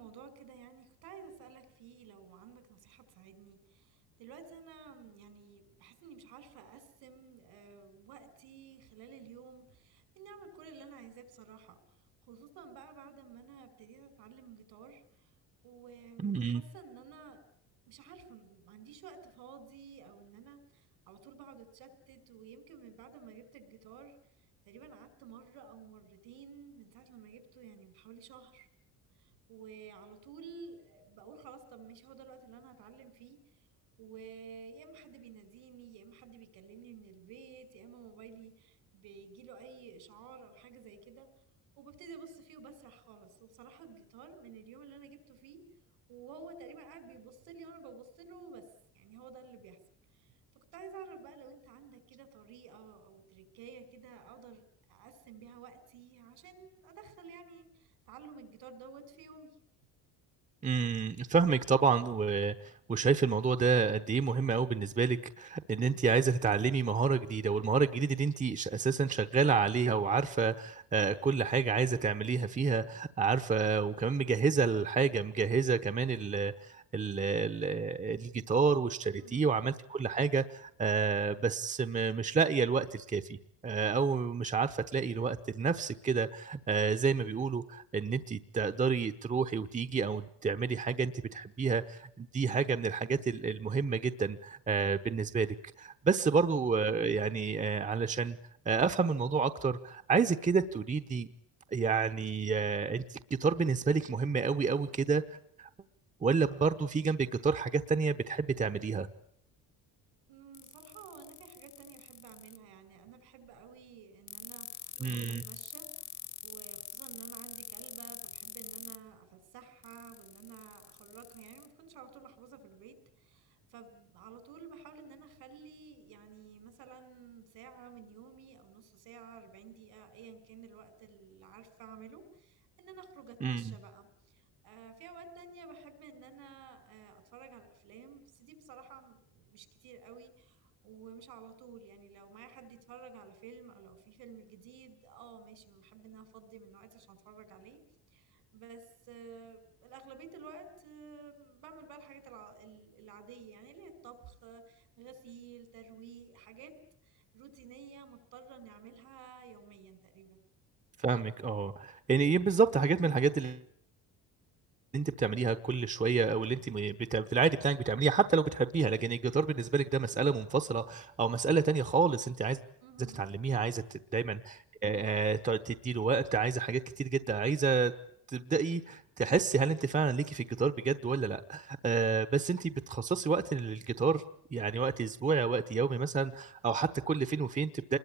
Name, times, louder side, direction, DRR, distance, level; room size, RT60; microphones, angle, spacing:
voice 1, 0.0-11.8 12.3-15.3 15.6-17.4 17.9-24.2 24.7-28.7 29.2-33.4 34.0-41.3 41.8-45.6 46.1-48.7 48.9-49.8 50.1-50.3 50.7-59.6 79.2-79.6 96.2-96.4 110.3-134.1 134.3-147.8 148.1-156.7 157.0-160.4 172.8-173.2, right 6 dB, 85° right, 11 dB, 5.5 m, -52 dB
voice 2, 16.2-16.6 60.6-83.4 83.6-98.4 98.6-101.3 101.7-105.2 105.6-105.7 106.2-109.1 115.0-115.4 133.4-133.7 161.0-163.6 164.9-172.6 173.1-177.9 178.3-184.2 184.5-188.0, right 5 dB, 20° right, 11 dB, 1.0 m, -29 dB
sound 1, 110.5-112.6 114.3-119.0 119.8-121.7, left 10 dB, 45° left, 1.5 m, -45 dB
26.0 x 21.5 x 8.8 m, 0.70 s
cardioid pair, 125°, 39 cm